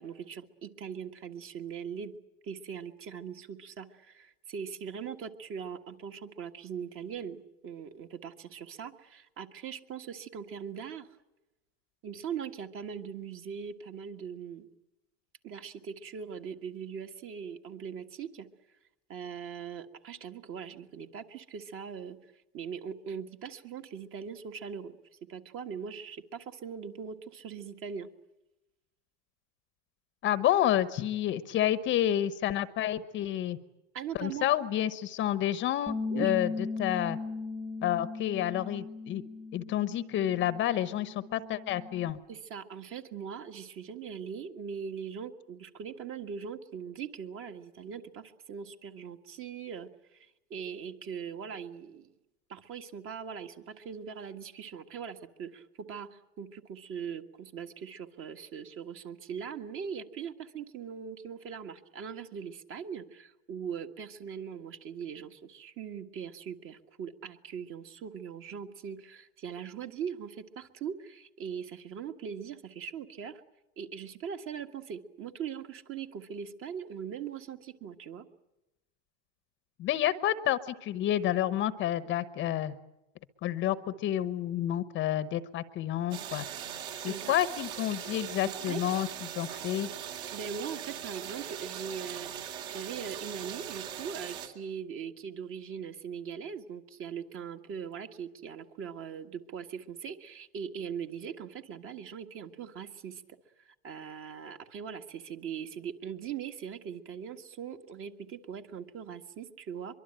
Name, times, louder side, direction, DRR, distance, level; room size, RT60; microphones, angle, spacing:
voice 1, 0.0-2.1 2.4-11.1 12.0-14.7 15.4-18.5 19.1-22.2 22.5-25.0 25.3-28.1 33.9-34.5 36.1-36.3 42.3-52.1 52.5-73.4 73.8-78.2 87.1-87.4 88.4-88.8 90.3-92.3 92.7-103.2 103.6-109.9, right 7 dB, 35° right, 7 dB, 1.8 m, -41 dB
voice 2, 30.2-33.6 34.1-37.2 37.8-39.2 39.5-42.2 79.8-82.7 83.4-86.4 87.0-89.1 89.4-89.9, left 12 dB, 30° left, 15 dB, 1.0 m, -29 dB
Bass guitar, 35.9-42.1, left 3 dB, 5° left, 1.2 m, -38 dB
sound 1, 86.1-94.5, right 9 dB, 55° right, 4.0 m, -40 dB
24.0 x 23.5 x 9.0 m, 0.94 s
supercardioid pair, 135°, 38 cm